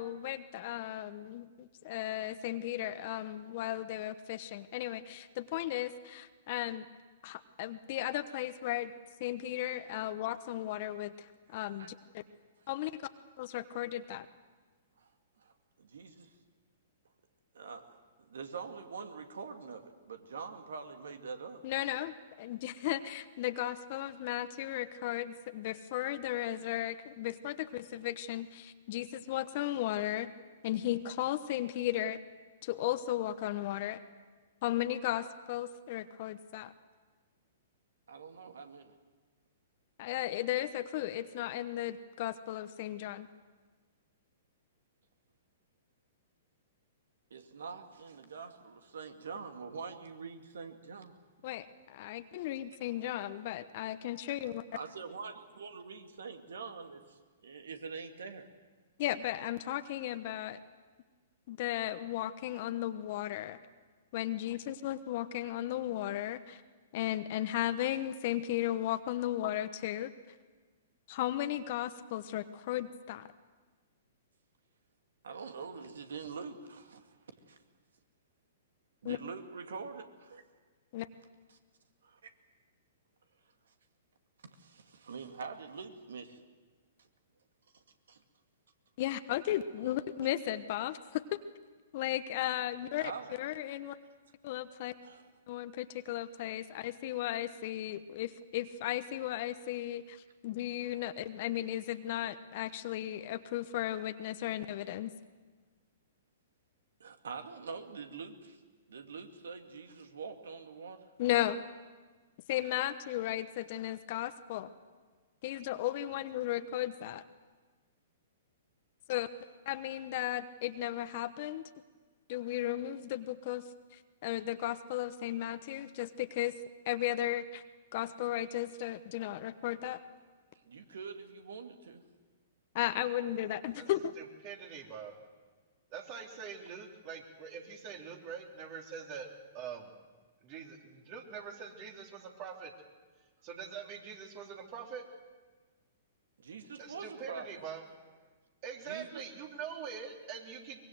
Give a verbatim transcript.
with um, uh, Saint Peter um, while they were fishing. Anyway, the point is, um, the other place where Saint Peter uh, walks on water with um, Jesus, how many Gospels recorded that? Jesus, uh, there's only one recording of it, but John probably made that up. No, no. The Gospel of Matthew records before the resurrection, before the crucifixion, Jesus walks on water, and he calls Saint Peter to also walk on water. How many Gospels records that? I don't know how many. Uh, there is a clue. It's not in the Gospel of Saint John. It's not in the Gospel of Saint John. Well, why do you read Saint John? Wait, I can read Saint John, but I can show you. Where... I said, why do you want to read Saint John if, if it ain't there? Yeah, but I'm talking about the walking on the water. When Jesus was walking on the water and, and having Saint Peter walk on the water too, how many Gospels record that? I don't know. Is it in Luke? Did Luke record it? No. I mean, how did Luke miss it? Yeah, how did Luke miss it, Bob? Like, uh, you're, you're in one particular place, one particular place. I see what I see. If if I see what I see, do you know? I mean, is it not actually a proof or a witness or an evidence? I don't know. Did Luke did Luke say Jesus walked on the water? No. Saint Matthew writes it in his gospel. He's the only one who records that. So, I mean that it never happened? Do we remove the book of, or the Gospel of Saint Matthew just because every other Gospel writers do, do not record that? You could if you wanted to. Uh, I wouldn't do that. That's stupidity, Bob. That's like saying Luke, like if you say Luke, right, never says that um, Jesus, Luke never says Jesus was a prophet. So does that mean Jesus wasn't a prophet? Jesus That's was stupidity, a prophet. Bob. Exactly, you know it, and you can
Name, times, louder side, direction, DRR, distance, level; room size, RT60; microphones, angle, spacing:
voice 1, 0.0-6.8 7.2-8.9 9.2-12.2 12.7-13.0 13.4-14.3 21.6-30.3 30.6-32.2 32.6-34.0 34.6-36.7 40.0-43.3 51.4-54.6 59.0-60.6 61.5-63.6 64.1-66.6 66.9-70.1 71.1-73.2 79.0-79.2 80.9-81.1 89.0-91.4 91.9-93.1 93.4-94.0 94.4-94.9 95.5-105.1 111.2-111.6 112.5-114.7 115.4-117.2 119.1-119.3 119.7-121.6 122.3-123.6 123.9-126.6 126.9-127.6 127.9-130.0 132.7-134.1, left 13 dB, 50° left, 10 dB, 1.0 m, -35 dB
voice 2, 15.8-16.3 17.5-21.6 38.1-38.9 47.3-51.1 54.7-58.5 72.3-72.4 75.2-77.1 77.5-77.6 79.0-80.4 82.0-82.3 84.6-86.4 88.1-88.2 93.0-93.4 95.0-95.3 107.0-108.6 108.9-111.0 116.5-116.6 130.6-132.0 146.4-147.5 148.9-149.2, right 5 dB, 75° right, 7 dB, 2.2 m, -45 dB
voice 3, 134.2-135.1 135.9-139.3 139.5-139.9 140.4-142.7 143.4-145.0 146.8-147.8 148.6-150.8, right 7 dB, 40° right, 2 dB, 3.4 m, -44 dB
23.5 x 21.5 x 7.9 m, 1.4 s
hypercardioid pair, 120°, 0 cm